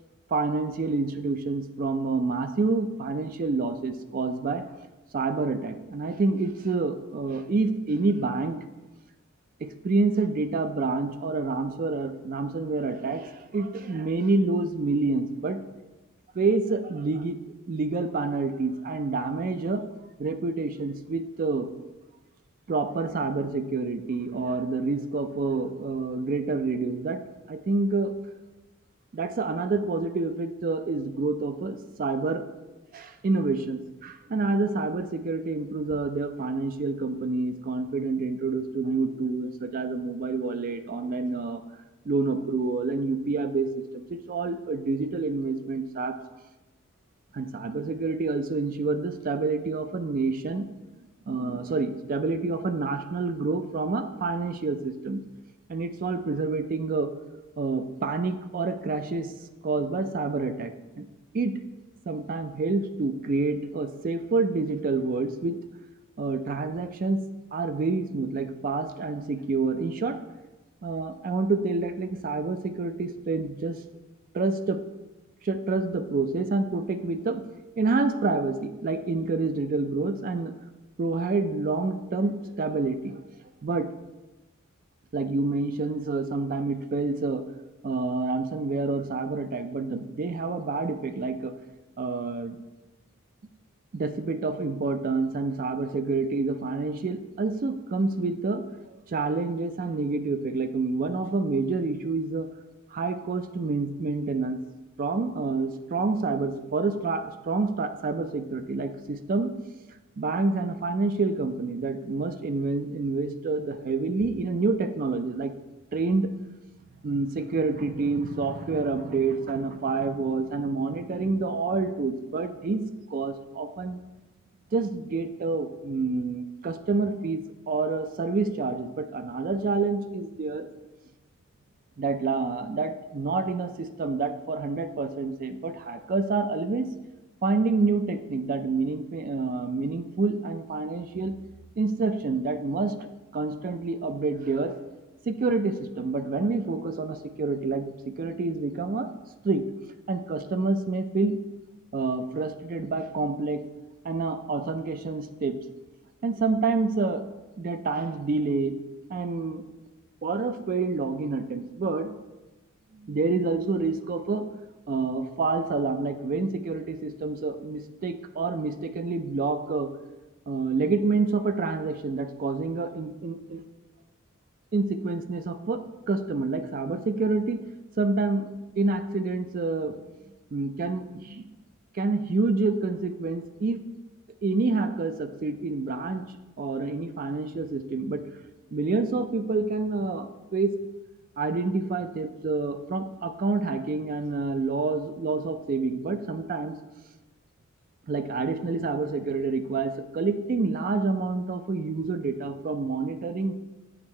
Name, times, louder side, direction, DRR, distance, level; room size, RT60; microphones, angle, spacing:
voice 1, 0.3-4.7 5.1-8.6 9.6-15.6 16.3-17.4 17.7-19.8 20.2-21.7 22.7-27.2 27.5-28.1 29.1-32.4 32.9-41.6 42.1-46.1 47.3-50.7 51.3-55.2 55.7-57.1 57.6-59.3 59.6-61.1 61.3-61.6 62.1-65.6 66.2-67.2 67.5-70.2 70.8-73.7 74.3-74.8 75.4-77.4 77.8-80.5 81.0-83.2 83.6-83.9 85.1-87.4 87.8-91.5 92.0-92.6 93.9-102.5 102.9-104.6 105.0-109.5 110.2-115.5 115.9-116.3 117.0-122.8 123.1-124.0 124.7-130.7 132.0-136.9 137.4-141.3 141.8-144.7 145.3-149.1 149.4-149.6 150.1-151.4 151.9-153.6 154.0-155.6 156.2-157.2 157.6-158.8 159.1-159.6 160.2-162.2 162.9-164.4 164.9-169.9 170.5-173.6 174.7-177.6 178.0-178.5 178.8-179.9 180.5-181.4 181.9-183.8 184.4-186.2 186.6-188.2 188.7-190.7 191.4-196.8 198.1-203.5, right 3 dB, 40° right, 10 dB, 0.3 m, -28 dB
8.0 x 3.6 x 4.3 m, 1.1 s
head